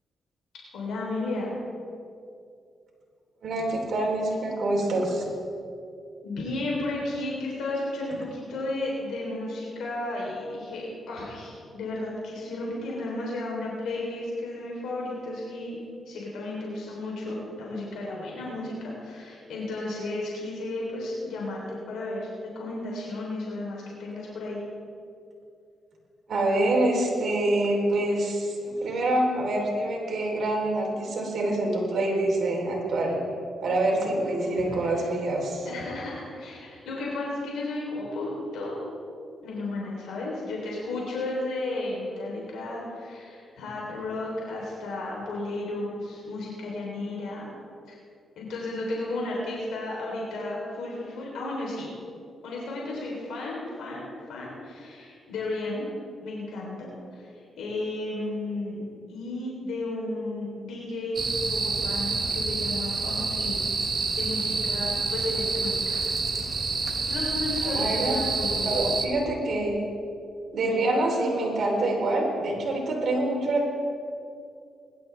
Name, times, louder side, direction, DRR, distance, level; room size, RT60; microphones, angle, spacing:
voice 1, 0.7-1.5 6.2-15.8 16.1-24.6 34.0-35.1 35.6-38.9 39.4-47.5 47.9-48.0 48.4-51.9 52.4-55.9 56.2-63.6 64.1-66.1 67.0-68.7, left 2 dB, 85° left, -4 dB, 3.5 m, -33 dB
voice 2, 3.4-5.3 26.3-33.2 33.6-35.7 67.6-68.1 68.6-69.8 70.5-73.7, right 1 dB, 65° right, -1 dB, 3.6 m, -26 dB
sound 1, 61.1-69.1, right 3 dB, 45° right, 1.7 m, -28 dB
21.0 x 12.0 x 3.4 m, 2.5 s
cardioid pair, 80°, 0 cm